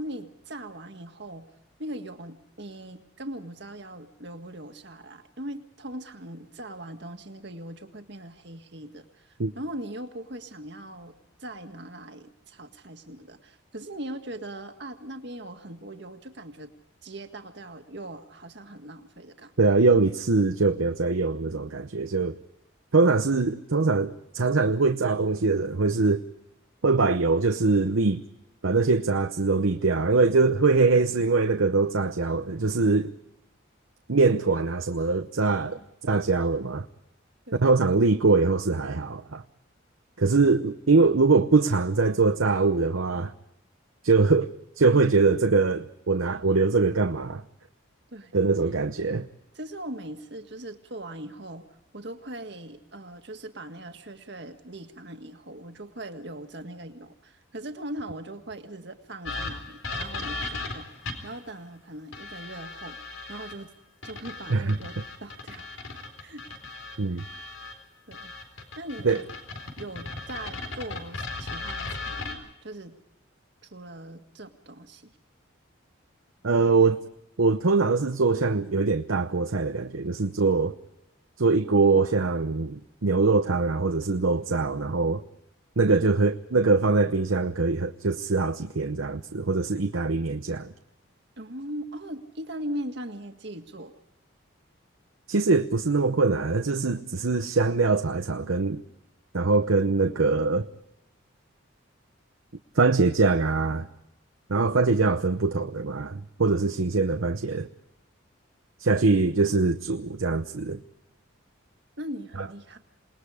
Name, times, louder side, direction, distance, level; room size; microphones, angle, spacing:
voice 1, 0.0-1.5 1.8-11.1 11.4-16.7 17.0-19.5 35.7-35.8 37.5-37.6 48.1-48.3 49.5-51.7 51.9-63.0 63.3-63.7 64.0-65.6 66.2-66.4 67.1-67.2 68.1-68.3 68.8-69.3 69.8-73.0 73.6-75.1 91.4-93.9 97.4-97.5 112.0-112.8, right 1 dB, 55° right, 1.9 m, -40 dB
voice 2, 19.6-22.3 22.9-26.2 26.8-28.2 28.6-33.1 34.1-36.8 37.5-39.4 40.2-43.3 44.0-47.4 48.3-49.3 64.5-64.8 67.0-67.2 69.0-69.2 76.4-77.0 77.4-80.7 81.4-85.2 85.8-90.7 95.3-98.8 99.3-100.7 102.7-103.9 104.5-107.7 108.8-110.8, right 3 dB, 80° right, 0.9 m, -23 dB
Playing with Guitar Cord, 59.3-61.4 62.1-63.5 64.0-67.7 68.1-72.4, left 3 dB, 85° left, 4.0 m, -37 dB
28.0 x 20.0 x 5.0 m
head